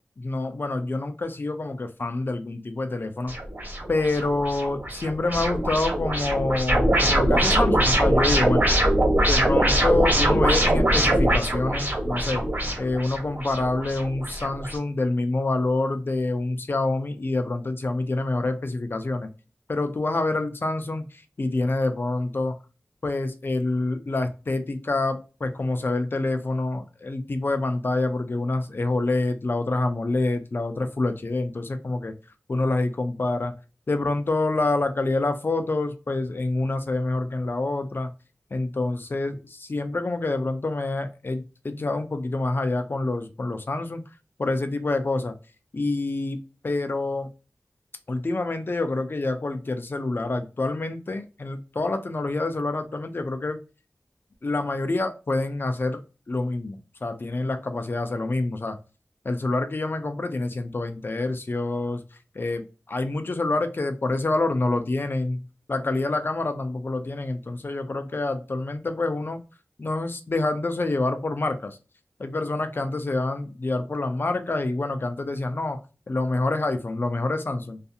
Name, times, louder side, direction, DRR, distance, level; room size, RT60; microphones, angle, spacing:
voice 1, 0.2-3.3 3.9-8.7 9.3-12.4 12.8-19.3 19.7-22.6 23.0-32.1 32.5-33.5 33.9-38.1 38.5-44.0 44.4-45.3 45.7-46.4 46.6-47.3 48.1-53.6 54.4-56.0 56.3-58.8 59.2-62.0 62.4-65.4 65.7-69.4 69.8-71.8 72.2-75.8 76.1-77.8, left 2 dB, 50° left, 8 dB, 0.4 m, -27 dB
sound 1, 3.3-14.8, right 1 dB, 40° right, 1.4 m, -23 dB
2.7 x 2.4 x 2.4 m, 0.33 s
wide cardioid pair, 75°, 5 cm